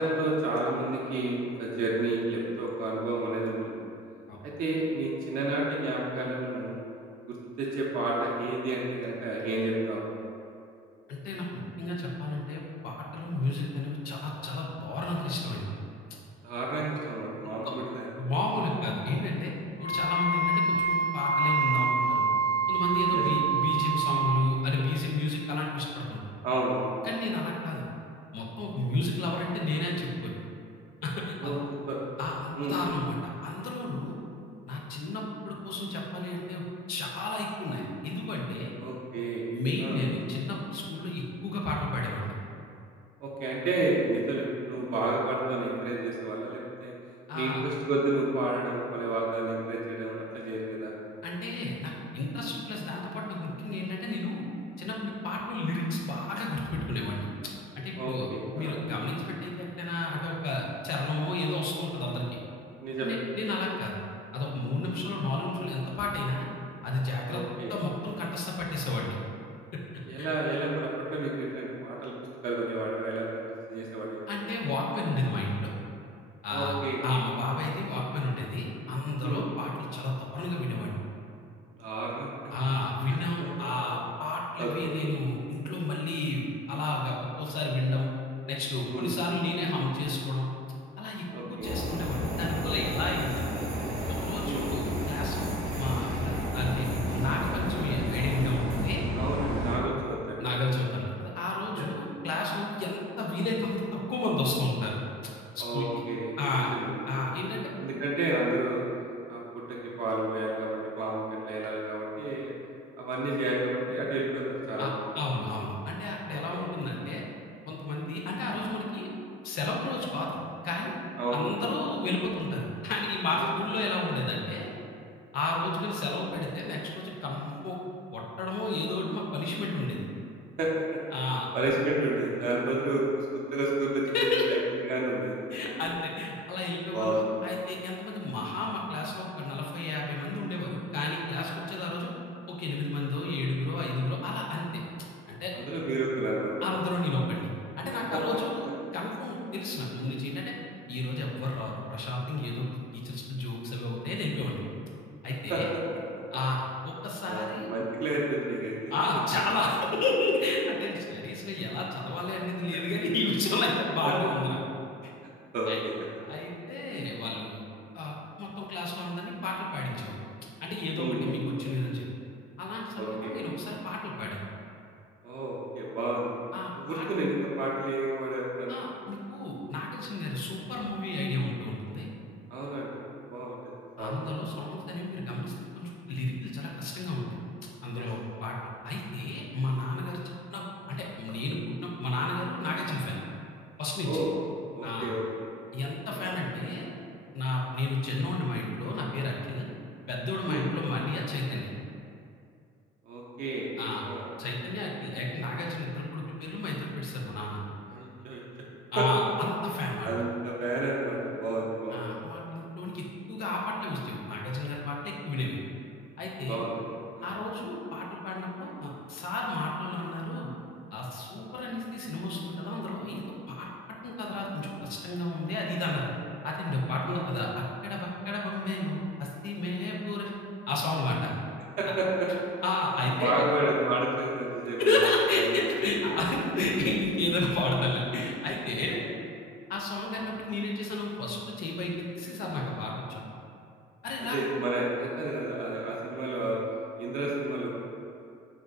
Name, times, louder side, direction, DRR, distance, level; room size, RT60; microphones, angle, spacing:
voice 1, 0.0-3.8 4.4-6.8 7.3-10.0 16.4-18.1 23.1-23.2 26.4-26.9 31.4-31.6 31.9-32.0 32.5-32.8 38.8-39.5 39.8-40.0 43.2-46.9 47.3-50.9 58.0-58.8 62.8-63.1 67.2-67.7 70.1-72.1 72.4-74.2 76.5-77.0 79.2-79.5 81.7-82.5 83.1-83.5 84.6-84.9 88.9-89.1 91.3-91.8 94.4-94.7 99.2-100.5 101.7-101.9 105.6-107.3 107.8-108.8 109.3-112.5 113.0-115.0 116.5-116.6 121.2-121.4 123.4-123.5 130.6-131.0 131.5-134.0 134.5-135.3 135.7-135.8 136.9-137.2 145.5-146.5 147.8-148.0 155.5-155.6 157.2-159.0 164.0-164.1 165.5-165.9 171.0-171.2 173.0-173.3 175.2-176.4 176.8-178.8 182.5-184.2 187.9-188.1 194.0-194.4 194.7-195.2 196.1-196.3 200.5-200.7 203.1-203.7 204.0-204.3 207.9-208.4 209.0-209.1 210.0-212.1 216.4-216.9 217.1-217.3 227.0-227.2 231.8-232.3 233.1-235.0 235.3-235.5 244.2-246.6 247.0-247.7, right 2 dB, 55° right, -3 dB, 0.4 m, -31 dB
voice 2, 11.1-15.7 18.2-19.5 19.8-22.3 22.7-26.3 27.0-27.8 28.3-30.3 31.0-31.5 32.2-33.2 33.4-34.2 34.7-38.7 39.5-42.3 47.3-47.6 51.2-54.4 54.8-57.3 57.8-58.3 58.5-62.4 63.0-63.9 64.3-66.5 66.8-67.4 67.7-69.2 69.7-69.8 70.2-70.3 74.3-75.7 76.4-76.7 77.0-81.0 82.5-88.1 88.5-90.5 91.0-93.7 94.1-99.0 100.4-105.0 105.5-105.9 106.4-106.7 107.1-107.6 114.8-117.2 117.7-119.1 119.4-120.3 120.6-120.9 121.3-124.7 125.3-127.8 128.1-130.0 131.1-131.5 134.1-134.6 135.5-142.1 142.5-144.8 145.3-145.5 146.6-147.5 147.8-148.7 148.9-150.5 150.9-152.7 152.9-154.6 155.2-155.7 156.3-157.7 158.9-164.6 165.0-165.1 165.7-165.8 166.2-167.6 167.9-170.2 170.6-172.1 172.6-174.4 176.5-177.1 178.7-182.1 184.0-187.3 187.8-188.5 188.8-190.2 190.5-193.2 193.8-194.2 194.8-195.1 195.7-196.9 197.3-199.7 200.1-201.7 203.8-204.0 204.4-207.6 208.9-210.1 211.9-215.6 216.2-216.6 217.2-220.5 220.9-223.7 224.0-226.1 226.4-230.3 230.7-231.3 232.6-233.4 234.8-239.0 239.7-243.3 244.0-244.4, left 2 dB, 60° left, -1 dB, 0.5 m, -32 dB
Wind instrument woodwind instrument, 19.8-24.3, right 3 dB, 85° left, 0.9 m, -26 dB
sound 1, 91.6-99.7, equal, 90° right, 0.6 m, -32 dB
2.5 x 2.2 x 2.4 m, 2.5 s
cardioid pair, 110°, 17 cm